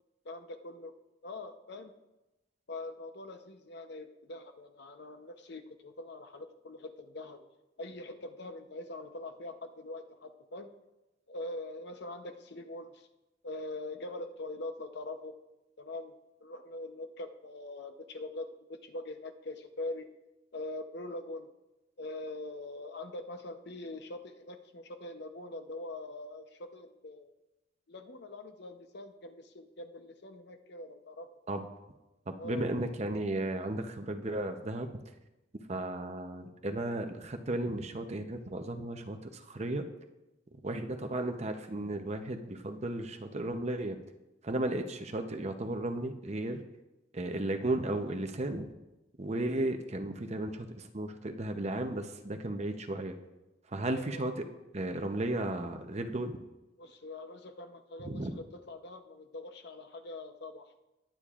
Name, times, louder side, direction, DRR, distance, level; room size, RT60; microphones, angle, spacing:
voice 1, 0.2-0.9 1.2-1.9 2.7-7.4 7.8-10.7 11.3-13.1 13.4-15.4 15.8-20.1 20.5-21.5 22.0-27.3 27.9-31.3 32.4-32.7 44.6-44.7 53.9-54.3 56.8-60.7, left 2 dB, 60° left, 7 dB, 0.8 m, -43 dB
voice 2, 32.3-34.9 35.7-39.8 40.6-44.0 44.4-46.6 47.1-48.6 49.2-53.2 53.7-54.4 54.7-56.4 58.0-58.3, right 1 dB, 35° right, 6 dB, 0.8 m, -34 dB
20.5 x 8.6 x 2.5 m, 0.99 s
head